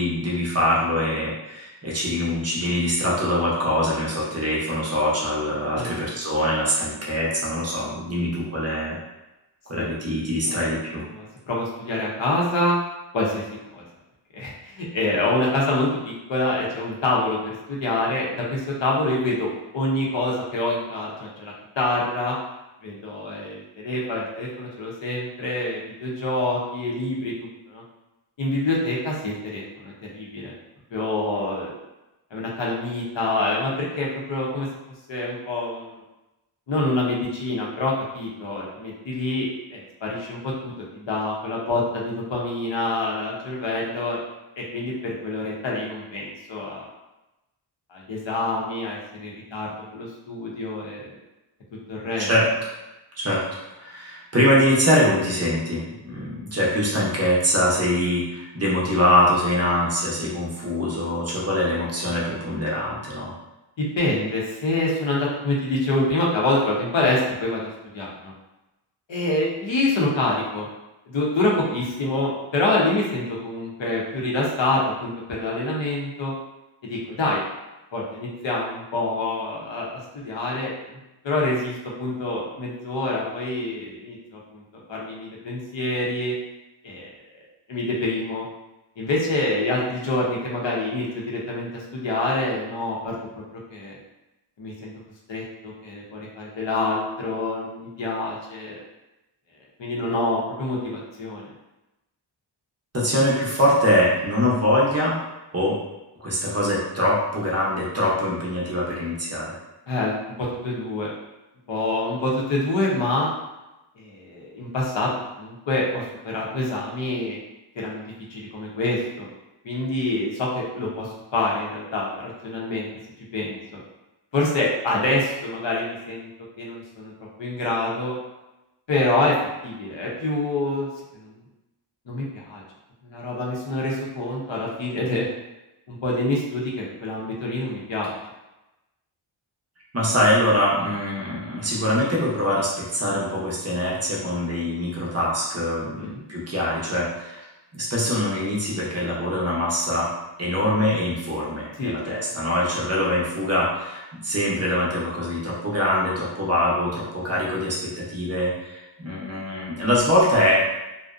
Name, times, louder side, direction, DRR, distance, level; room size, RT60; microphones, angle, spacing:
voice 1, 0.0-9.0 9.7-11.0 52.2-52.5 53.2-53.4 53.8-63.3 102.9-105.2 105.5-105.8 106.2-109.6 139.9-147.4 147.7-150.1 150.4-160.6, left 1 dB, 30° right, -5 dB, 0.6 m, -23 dB
voice 2, 11.1-12.8 13.1-13.4 13.7-13.8 14.3-22.4 22.8-27.8 28.4-30.5 30.9-31.7 32.3-34.7 35.1-36.0 36.7-44.2 44.6-46.9 47.9-51.1 51.9-52.3 63.8-68.3 69.1-70.7 71.1-76.3 76.8-77.4 77.9-80.7 81.2-84.6 84.9-86.3 86.8-87.1 87.7-88.4 89.0-93.4 93.7-94.0 94.6-94.9 95.3-98.8 99.8-101.5 109.9-111.1 111.7-113.3 114.0-115.1 115.4-117.4 117.8-118.0 118.3-119.3 119.6-122.9 123.3-123.8 124.3-126.3 126.6-127.1 127.4-128.2 128.9-129.4 129.6-131.3 132.1-132.6 133.0-135.3 135.9-138.1 146.0-146.2 151.8-152.3, left 2 dB, 65° left, -3 dB, 0.7 m, -26 dB
2.5 x 2.0 x 2.4 m, 0.97 s
wide cardioid pair, 120°, 49 cm